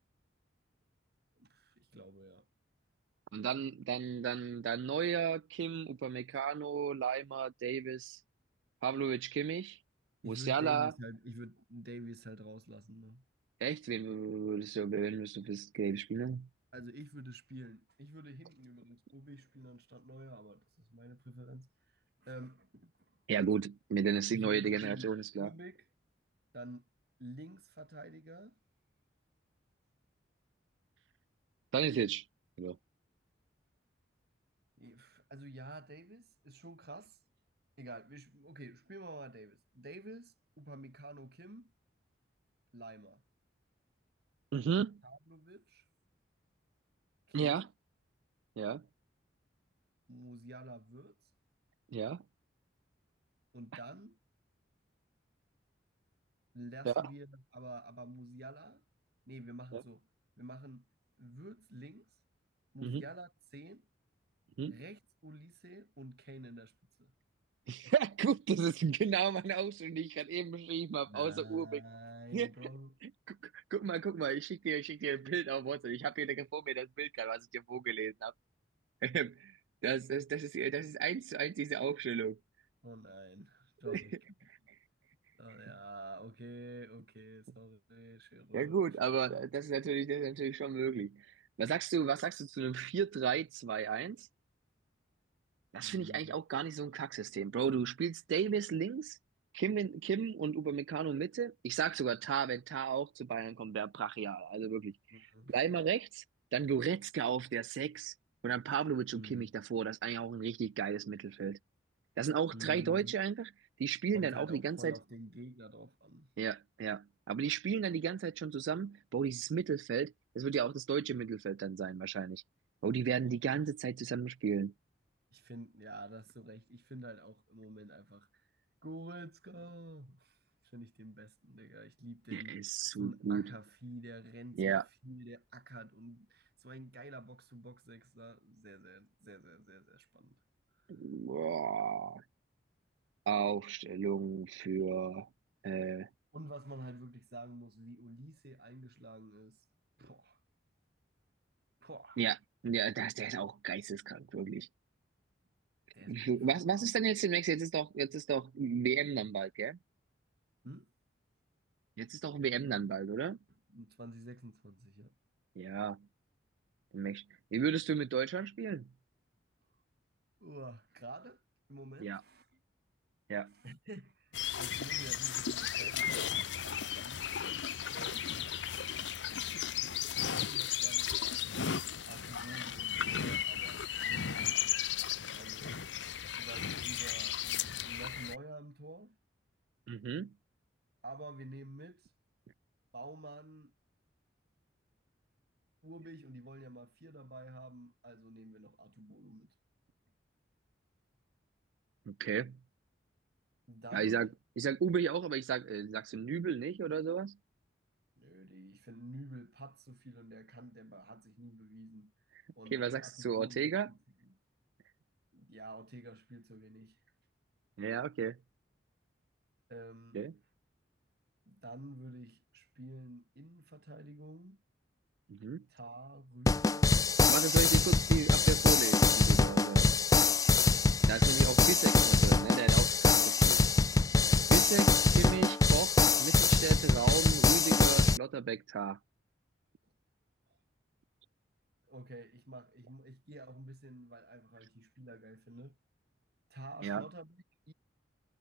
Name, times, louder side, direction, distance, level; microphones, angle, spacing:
voice 1, 1.4-2.5 10.2-13.2 16.7-21.7 22.2-23.2 24.3-25.1 25.4-25.9 26.5-26.9 27.2-28.6 34.8-37.2 37.8-41.7 42.7-43.2 45.0-45.8 47.3-47.7 50.1-51.2 53.5-54.2 56.5-58.8 59.3-60.1 60.4-60.8 61.2-62.1 62.7-63.9 64.7-67.1 71.1-72.9 82.8-84.5 85.4-89.1 95.8-96.4 105.1-105.6 109.1-109.5 112.5-113.2 114.1-116.3 123.2-123.4 125.3-128.3 128.8-130.4 130.7-132.6 133.0-134.8 135.0-140.4 146.3-149.6 150.0-150.4 151.8-152.2 155.9-156.3 156.8-156.9 160.6-160.9 163.7-165.1 170.4-171.4 171.7-172.6 173.5-177.3 177.9-178.5 180.2-181.6 182.1-184.8 185.3-185.8 186.4-189.2 191.0-192.1 192.9-193.7 195.8-199.5 203.7-204.3 208.2-212.1 212.6-214.4 215.3-217.0 219.7-220.2 221.5-224.6 225.7-227.1 241.9-245.8 246.5-247.7, right 1 dB, 60° right, 3.8 m, -50 dB
voice 2, 3.3-8.2 8.8-9.8 10.2-10.9 13.6-16.5 23.3-25.5 31.7-32.2 32.6-32.8 44.5-45.0 47.3-47.7 48.6-48.8 51.9-52.2 56.8-57.1 59.7-59.8 62.8-63.0 64.6-64.8 67.7-71.8 72.3-72.5 73.0-78.3 79.0-79.5 79.8-82.4 83.9-84.0 88.5-91.2 91.6-94.3 95.7-99.2 99.5-106.2 106.5-108.1 108.4-111.6 112.2-113.5 113.8-115.0 116.4-122.4 122.8-124.7 132.3-133.5 134.6-134.8 140.9-142.2 143.3-145.3 145.6-146.1 152.2-152.4 152.6-154.7 156.1-159.8 162.0-163.4 165.6-166.1 166.9-167.2 167.5-168.9 172.0-172.2 173.3-173.5 189.9-190.3 202.1-202.6 203.9-204.3 204.6-207.4 212.7-213.9 217.8-218.4 220.1-220.3 225.3-225.6 227.3-229.9 231.1-233.6 234.5-239.0 246.8-247.1, right 7 dB, 90° right, 0.3 m, -34 dB
sound 1, 174.3-188.4, left 9 dB, 80° left, 0.9 m, -35 dB
sound 2, 226.5-238.2, left 3 dB, 20° left, 0.4 m, -25 dB
head